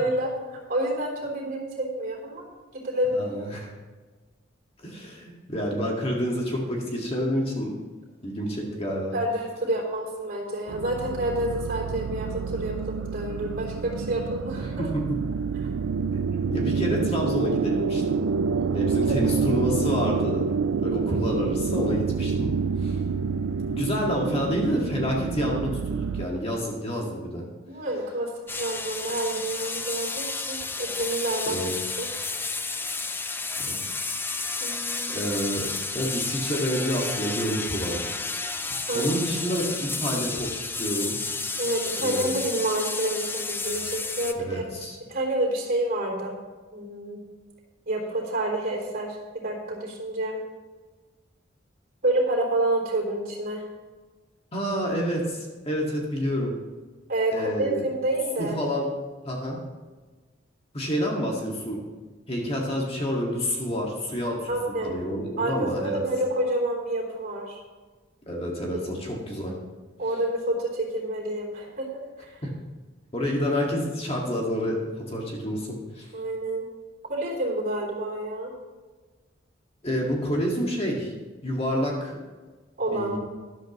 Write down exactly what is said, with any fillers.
Öyle. O yüzden çok ilgimi çekmiyor ama gidilebilir. Anladım. Yani ben Karadeniz'de çok vakit geçiremediğim için ilgimi çekti galiba. Karadeniz turu yapmalısın bence ya. Zaten Karadeniz'de sadece bir hafta tur yapılıp döndür. Başka bir şey yapılmıyor. Ya bir kere Trabzon'a gidelim işte. E bizim tenis turnuvası vardı. Böyle okullar arası ona gitmiştim. Güzeldi ama fena değildi de felaket yağmura tutulduk yani. Yaz, yazdı bir de. Yani klasik Trabzon'da her gün gördüğü için ekranı Ee, İsviçre önemli aslında görülüş olarak. Onun dışında İtalya çok istiyorum. Evet, İtalya'da bir marifetleri evet. İtalya'da bir şey vardı. Hmm. Yapı, tarihi eser. Bir dakika düşüneceğim. Böyle para falan atıyor bunun içine. Ha evet, evet evet biliyorum. Ee, Kolezyum değil de. Su falan. Aha. Bu şeyden mi bahsediyorsun? Heykel tarzı bir şey var, önünde su var. Suya atıyorsun kalıyor. Arkasında evet. Böyle kocaman bir yapı var. Evet evet, o çok güzel. Orada bir foto çekilmeliyim. Oraya giden herkes şart zaten oraya fotoğraf çekilmesin. Aynen. Kolezyum bu galiba ya. Ee, bu Kolezyum şey, yuvarlak olan.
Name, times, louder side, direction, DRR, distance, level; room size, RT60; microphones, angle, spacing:
voice 1, 0.0-2.4 2.7-3.3 9.1-14.9 18.5-18.7 19.1-19.5 27.7-31.6 32.0-32.1 34.6-35.2 38.9-39.1 41.6-44.6 45.1-46.3 46.7-47.2 47.9-50.4 52.0-53.6 57.1-58.6 64.5-65.0 65.4-67.6 68.8-68.9 70.0-71.9 72.2-72.3 76.1-76.7 77.0-78.5 82.8-83.2, right 1 dB, 50° right, -1 dB, 3.4 m, -28 dB
voice 2, 3.1-3.7 4.8-7.7 8.2-9.2 14.8-15.0 16.5-18.2 18.7-20.6 20.8-22.5 22.8-23.0 23.7-27.4 31.5-31.8 33.6-33.9 35.1-38.0 38.9-41.2 42.0-42.3 44.4-45.0 54.5-56.5 57.3-57.9 58.5-58.9 59.2-59.6 60.7-61.8 62.3-64.4 64.8-66.0 68.2-69.5 72.4-72.5 73.1-74.8 75.1-75.7 75.9-76.1 79.8-81.1 81.4-82.2 82.9-83.2, equal, 30° left, -1 dB, 1.9 m, -28 dB
sound 1, 10.7-26.3, right 5 dB, 85° right, 0.4 m, -27 dB
sound 2, 28.5-44.3, left 4 dB, 10° left, 0.4 m, -31 dB
13.0 x 11.5 x 3.0 m, 1.3 s
head